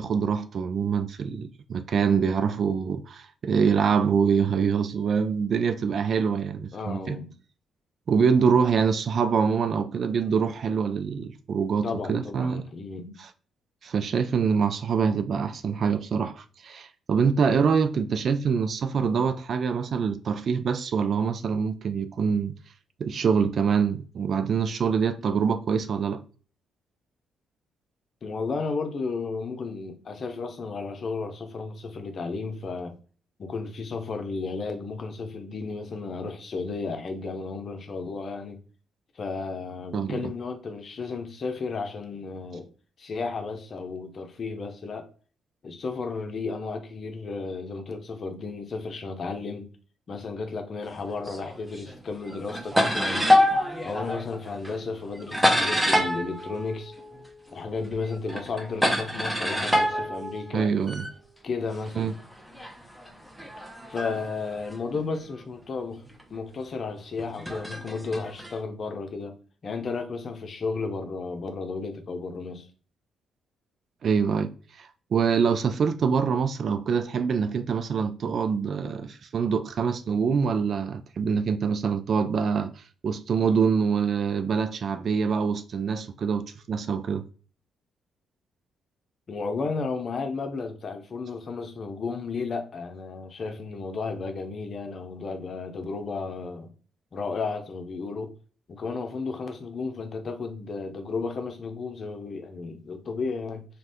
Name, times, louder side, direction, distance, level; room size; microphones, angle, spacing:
voice 1, 0.0-7.2 8.1-12.6 13.8-22.5 23.0-26.2 39.9-40.3 60.5-61.1 62.0-62.1 74.0-74.5 74.8-82.7 83.0-87.2, right 6 dB, 60° right, 0.3 m, -25 dB
voice 2, 6.7-7.3 11.8-13.2 28.2-32.9 33.4-38.6 39.2-42.7 43.0-45.1 45.6-49.7 50.1-53.3 53.8-56.9 57.5-60.7 61.4-62.1 63.9-66.0 66.3-69.4 69.6-72.7 89.3-96.7 97.1-98.3 98.7-103.6, left 4 dB, 50° left, 0.6 m, -33 dB
sound 1, 51.3-52.0 52.3-57.5 57.8-61.1 61.8-65.4 66.1-66.2 67.2-68.6, left 1 dB, 5° right, 0.7 m, -27 dB
2.5 x 2.3 x 3.5 m
supercardioid pair, 65°, 0 cm